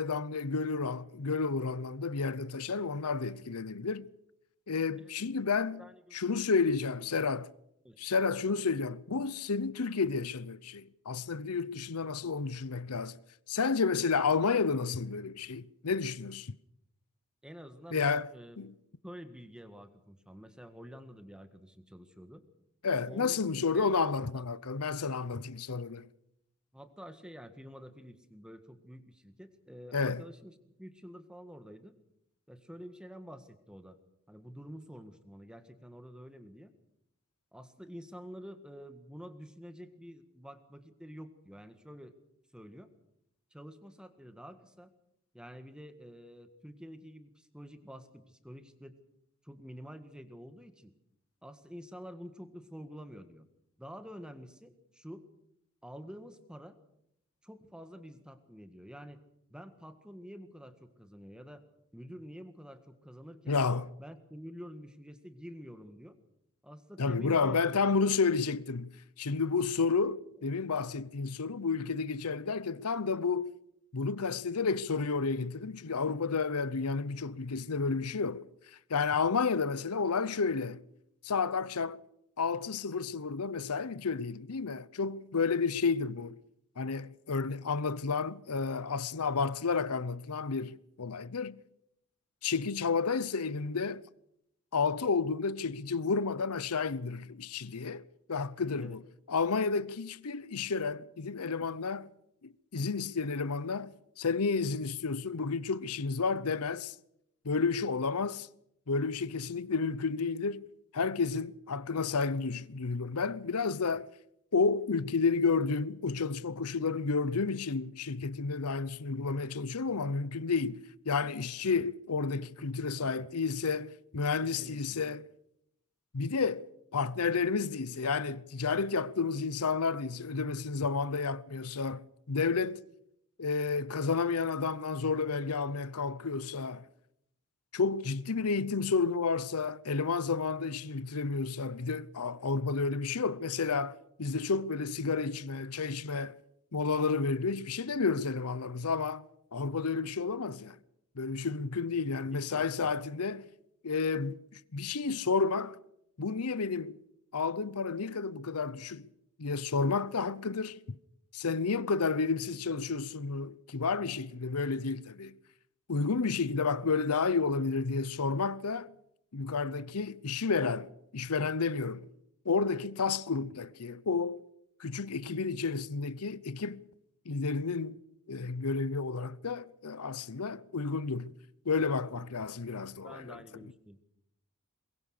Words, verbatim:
damlaya göl olur, göl olur anlamda bir yerde taşar ve onlar da etkilenebilir. Ee, şimdi ben şunu söyleyeceğim Serhat. Serhat şunu söyleyeceğim. Bu senin Türkiye'de yaşadığın bir şey. Aslında bir de yurt dışında nasıl onu düşünmek lazım. Sence mesela Almanya'da nasıl böyle bir şey? Ne düşünüyorsun? En azından Veya ben e, böyle bilgiye vakıfım şu an. Mesela Hollanda'da bir arkadaşım çalışıyordu. evet, Orada nasılmış orada onu anlat bana bakalım. Ben sana anlatayım sonra da. hatta şey yani firmada Philips gibi böyle çok büyük bir şirket. E, Evet. arkadaşım işte üç yıldır falan oradaydı. Ya şöyle bir şeyden bahsetti o da. Hani bu durumu sormuştum ona. Gerçekten orada da öyle mi diye. Aslında insanları e, buna düşünecek bir vak- vakitleri yok diyor. Yani şöyle söylüyor. Çalışma saatleri daha kısa. Yani bir de e, Türkiye'deki gibi psikolojik baskı, psikolojik şiddet çok minimal düzeyde olduğu için aslında insanlar bunu çok da sorgulamıyor diyor. Daha da önemlisi şu, aldığımız para çok fazla bizi tatmin ediyor. Yani ben patron niye bu kadar çok kazanıyor ya da müdür niye bu kadar çok kazanırken Bravo. ben sömürüyorum düşüncesine girmiyorum diyor. Aslında Tabii temeli bravo. Ben tam bunu söyleyecektim. Şimdi bu soru, demin bahsettiğin soru bu ülkede geçerli derken tam da bu bunu kastederek soruyu oraya getirdim. Çünkü Avrupa'da veya dünyanın birçok ülkesinde böyle bir şey yok. Yani Almanya'da mesela olay şöyle. Saat akşam altı sıfır sıfırda mesai bitiyor diyelim değil mi? Çok böyle bir şeydir bu. Hani örne anlatılan e, aslında abartılarak anlatılan bir olaydır. Çekiç havadaysa elinde altı olduğunda çekici vurmadan aşağı indirir işçi diye ve hakkıdır bu. evet, Almanya'daki hiçbir işveren gidip elemanla izin isteyen elemanla sen niye izin istiyorsun? Bugün çok işimiz var demez. Böyle bir şey olamaz. Böyle bir şey kesinlikle mümkün değildir. Herkesin hakkına saygı duyulur. Ben biraz da o ülkeleri gördüğüm, o çalışma koşullarını gördüğüm için şirketimde de aynısını uygulamaya çalışıyorum ama mümkün değil. Yani işçi oradaki kültüre sahip değilse, mühendis evet, değilse, bir de partnerlerimiz değilse, yani ticaret yaptığımız insanlar değilse, ödemesini zamanında yapmıyorsa, devlet e, kazanamayan adamdan zorla vergi almaya kalkıyorsa, çok ciddi bir eğitim sorunu varsa, eleman zamanında işini bitiremiyorsa, bir de Avrupa'da öyle bir şey yok. Mesela bizde çok böyle sigara içme, çay içme molaları veriliyor. Hiçbir şey demiyoruz elemanlarımıza ama Avrupa'da öyle bir şey olamaz yani. Böyle bir şey mümkün değil. Yani mesai saatinde e, bir şeyi sormak, bu niye benim aldığım para niye kadar bu kadar düşük diye sormak da hakkıdır. Sen niye bu kadar verimsiz çalışıyorsun? Kibar bir şekilde, böyle değil tabii. Uygun bir şekilde bak böyle daha iyi olabilir diye sormak da yukarıdaki işi veren, işveren demiyorum. Oradaki task gruptaki o küçük ekibin içerisindeki ekip liderinin e, görevi olarak da e, aslında uygundur. Böyle bakmak lazım biraz da Ben de olaylara aynı tabii. görüşteyim.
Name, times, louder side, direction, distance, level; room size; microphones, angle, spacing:
voice 1, 0.0-4.1 4.7-5.8 6.1-7.5 8.0-13.2 13.5-16.6 17.9-18.3 18.6-18.7 22.8-26.1 29.9-30.2 63.5-63.9 67.0-68.9 69.2-73.5 73.9-78.5 78.9-80.8 81.2-82.0 82.4-86.4 86.8-91.6 92.4-94.0 94.7-99.0 99.3-102.1 102.4-106.9 107.4-108.5 108.9-110.7 110.9-114.1 114.5-125.3 126.1-132.8 133.4-136.8 137.7-146.3 146.7-149.2 149.5-150.8 151.2-153.5 153.8-155.8 156.2-157.0 157.3-159.1 159.4-161.0 161.3-165.3 165.9-168.9 169.3-172.1 172.4-174.4 174.8-176.8 177.3-178.0 178.3-181.3 181.6-183.4, left 4 dB, 85° left, 0.8 m, -31 dB
voice 2, 5.8-6.2 7.0-7.1 7.8-8.0 17.4-18.6 19.0-22.4 23.1-23.4 23.7-24.4 26.7-31.9 32.5-34.0 34.3-36.7 37.5-42.2 42.5-42.9 43.5-44.9 45.3-49.0 49.4-50.9 51.4-53.5 53.8-55.3 55.8-56.8 57.4-59.2 59.5-61.6 61.9-63.6 64.0-66.2 66.6-67.6 98.7-99.0 122.6-123.3 124.4-125.0 152.5-152.9 183.0-184.0, equal, 5° right, 1.7 m, -49 dB
23.0 x 21.5 x 6.6 m
head